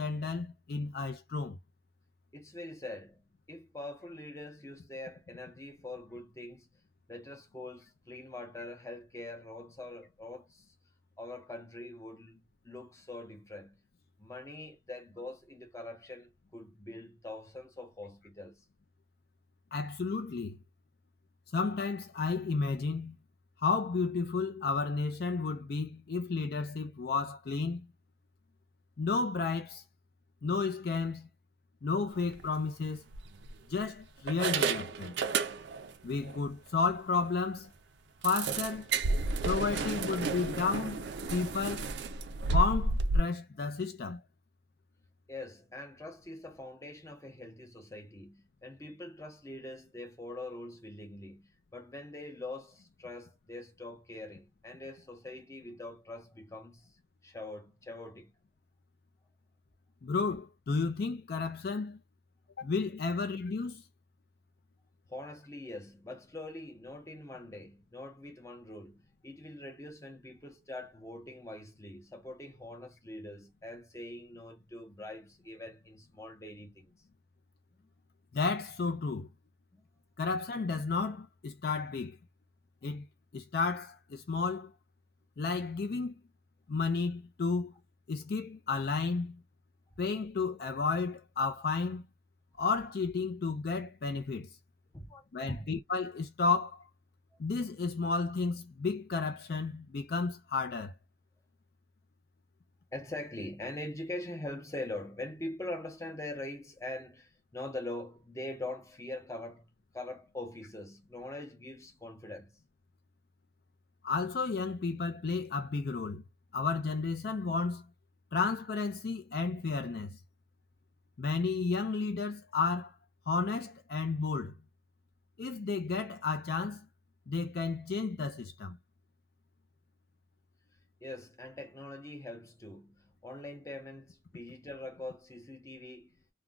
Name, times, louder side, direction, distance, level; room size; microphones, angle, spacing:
voice 1, 0.0-1.6 19.7-20.6 21.5-23.2 23.6-27.9 29.0-29.8 30.4-31.3 31.8-33.0 33.7-35.2 36.0-37.7 38.2-38.9 39.4-41.0 41.3-41.9 42.5-44.2 60.0-62.0 62.6-63.8 78.3-79.3 80.2-82.2 82.8-83.1 83.3-84.7 85.4-86.1 86.7-87.7 88.1-89.4 90.0-92.0 92.6-94.5 95.3-96.9 97.4-100.9 114.0-116.2 116.5-117.9 118.3-120.2 121.2-122.9 123.3-124.5 125.4-126.9 127.3-128.8, left 4 dB, 55° left, 0.4 m, -32 dB
voice 2, 2.3-3.2 3.5-6.7 7.1-10.7 11.2-13.8 14.2-18.6 45.3-57.0 57.2-58.3 65.1-76.9 77.7-77.9 79.7-79.9 94.9-95.7 102.9-109.7 109.9-112.5 131.0-136.1, left 1 dB, 15° left, 0.6 m, -43 dB
sound 1, 32.2-32.4 33.1-33.8 34.3-35.9 36.2-36.4 36.8-36.9 37.2-37.3 38.2-43.2, right 3 dB, 70° right, 0.4 m, -32 dB
2.3 x 2.1 x 3.7 m
head